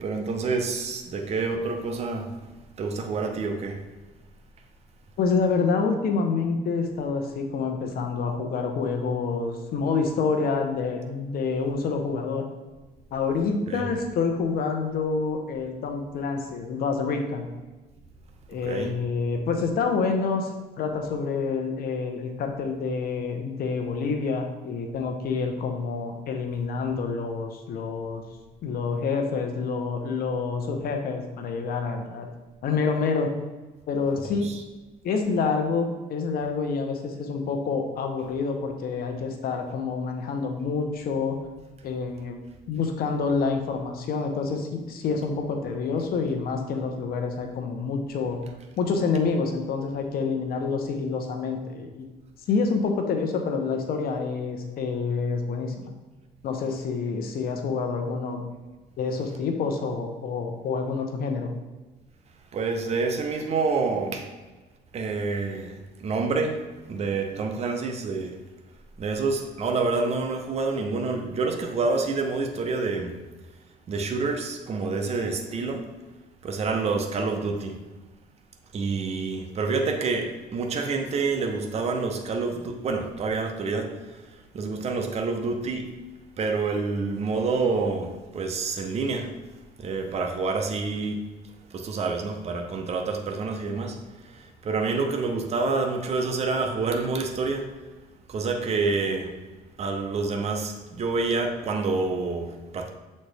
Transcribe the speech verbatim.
Pero entonces, ¿de qué otra cosa te gusta jugar a ti o qué? Pues la verdad, últimamente he estado así como empezando a jugar juegos modo historia de, de un solo jugador. Ahorita Ok, estoy jugando eh, Tom Clancy's Ghost Recon. ok, Eh, pues está bueno, se trata sobre el, el cártel de, de Bolivia y tengo que ir como eliminando los, los, los jefes, los, los subjefes para llegar a- al mero mero. Pero sí, vamos. es largo, es largo y a veces es un poco aburrido porque hay que estar como manejando mucho, eh, buscando la información, entonces sí, sí es un poco tedioso y más que en los lugares hay como mucho, muchos enemigos, entonces hay que eliminarlos sigilosamente. Y sí es un poco tedioso, pero la historia es, es buenísima. No sé si, si has jugado alguno de esos tipos o, o, o algún otro género. Pues de ese mismo eh, nombre de Tom Clancy's, de, de esos, no, la verdad no, no he jugado ninguno. Yo los que jugaba así de modo historia de, de shooters, como de ese estilo, pues eran los Call of Duty. Y, pero fíjate que mucha gente le gustaban los Call of Duty, bueno, todavía en la actualidad, les gustan los Call of Duty, pero el modo, pues en línea, eh, para jugar así, pues tú sabes, ¿no? Para contra otras personas y demás. Pero a mí lo que me gustaba mucho de esos era jugar en modo historia, cosa que a los demás yo veía cuando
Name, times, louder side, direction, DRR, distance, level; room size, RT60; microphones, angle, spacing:
voice 1, 0.0-2.3 2.8-3.8 13.7-13.9 18.5-18.9 34.2-34.6 62.5-64.3 64.9-66.6 66.9-68.4 69.0-73.2 73.9-75.9 76.4-77.8 78.7-85.9 86.4-89.3 89.8-91.2 91.7-97.7 98.3-99.3 99.8-102.9, right 4 dB, 40° right, 3 dB, 0.8 m, -28 dB
voice 2, 5.2-12.4 13.1-17.5 18.5-20.5 20.8-28.2 28.6-32.3 32.6-33.3 33.9-34.4 35.0-41.4 41.8-42.4 42.7-48.4 48.8-52.0 52.5-55.9 56.4-58.4 59.0-61.5, left 4 dB, 60° left, 4 dB, 0.9 m, -27 dB
7.2 x 4.3 x 3.4 m, 1.2 s
cardioid pair, 110°, 17 cm